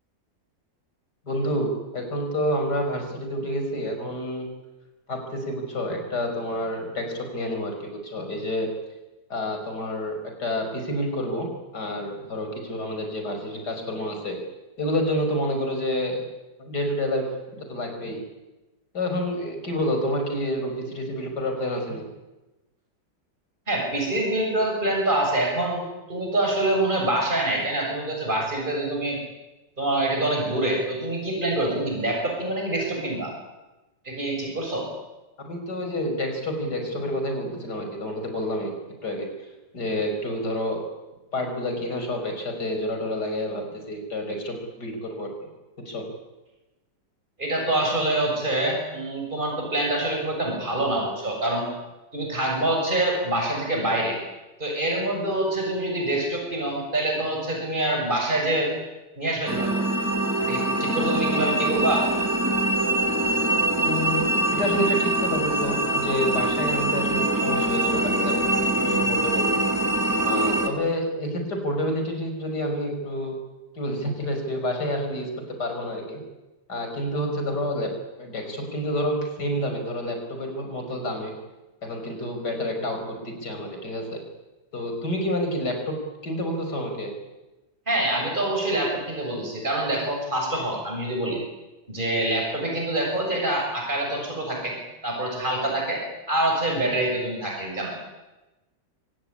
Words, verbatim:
বন্ধু, এখন তো আমরা ভার্সিটিতে উঠে গেছি। এখন ভাবতেছি বুঝছো, একটা তোমার ডেস্কটপ নিয়ে নিবো আর কি, বুঝছো। এই যে আহ, তোমার একটা পিসি বিল্ড করব। আর ধরো কিছু আমাদের যে ভার্সিটির কাজকর্ম আছে এগুলোর জন্য তো মনে করো যে ডে টু ডে লাইফ এটা তো লাগবেই। তো এখন কি বলো, তোমার কি এরকম পিসি টিসি বিল্ড করার প্ল্যান আছে নাকি? হ্যাঁ, পিসি বিল্ড প্ল্যান তো আছে। এখন তুমি তো আসলে মনে হয় বাসায় নাই, তাই না? তুমি তো হচ্ছে ভার্সিটিতে যে তুমি, তোমার এটা তো অনেক দূরে। তো তুমি কি প্ল্যান করো? তুমি কি ল্যাপটপ কিনবা নাকি ডেস্কটপ কিনবা? এটা কি ঠিক করছো? আমি তো ওই যে ডেস্কটপই ডেস্কটপের কথাই বলতেছিলাম আর কি, তোমার সাথে বললামই একটু আগে যে একটু ধরো পার্ট গুলা কিনা সব একসাথে জোড়া টোরা লাগিয়ে ভাবতেছি একটা ডেস্কটপ বিল্ড করবো আর কি, বুঝছো। এটা তো আসলে হচ্ছে উম, তোমার তো প্ল্যানটা আসলে খুব একটা ভালো না, বুঝছো? কারণ তুমি থাকবা হচ্ছে বাসা থেকে বাইরে। তো এর মধ্যে হচ্ছে তুমি যদি ডেস্কটপ কিনো, তাহলে তো হচ্ছে তুমি আর বাসায় যে নিয়ে আসবে কিভাবে? এটা কি ঠিক করছো? তুমি কিভাবে কি করবা? উম, এটা আসলে এটা ঠিক কথা বলছো যে বাসায় আনতে আসলে একটু সমস্যা হয়ে যাবে, কারণ দেখো একটু বেশি পোর্টেবল। আহ তবে এক্ষেত্রে পোর্টেবিলিটি যদি আমি একটু কি বলছি স্যাক্রিফাইস করি, বাসায় আসলে ইউজ করতে পারবো না আর কি। আহ, কিন্তু হচ্ছে ধরো ডেস্কটপ কিন্তু ধরো সেম দামে, ধরো ল্যাপটপের মতো দামে এখন কিন্তু বেটার একটা আউটপুট দিচ্ছে আমাদের, ঠিক আছে। তো তুমি কি মানে কি ল্যাপটপ কিনতে বলতেছো আমাকে? হ্যাঁ, আমি তো অবশ্যই ল্যাপটপ কিনতে বলতেছি। কারণ দেখো, ফার্স্ট অফ অল আমি যদি বলি যে ল্যাপটপে কিন্তু দেখো যে এটা আকারে তো ছোট থাকে, তারপর হচ্ছে হালকা থাকে, আর হচ্ছে ব্যাটারি তো তুমি থাকেই, জানো।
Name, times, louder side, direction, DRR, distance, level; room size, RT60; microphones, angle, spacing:
voice 1, 1.3-4.5 5.1-8.7 9.3-11.5 11.7-14.4 14.8-16.3 16.6-17.3 17.6-18.2 18.9-22.0 35.4-38.7 39.0-39.3 39.7-40.8 41.3-45.3 45.9-46.1 63.8-64.2 64.5-69.5 70.2-73.3 73.7-76.2 76.7-77.9 78.2-81.3 81.8-84.2 84.7-86.0 86.2-87.1, equal, 60° left, 4 dB, 5.8 m, -28 dB
voice 2, 23.7-29.2 29.8-33.3 34.0-34.9 47.4-51.7 52.1-54.2 54.6-58.7 59.2-59.8 60.4-62.1 87.9-91.4 91.9-94.8 95.0-98.0, right 1 dB, 25° right, 0 dB, 7.2 m, -25 dB
sound 1, 59.5-70.7, right 1 dB, 10° right, 2.2 m, -24 dB
25.0 x 17.5 x 9.9 m, 1.1 s
omnidirectional pair, 2.0 m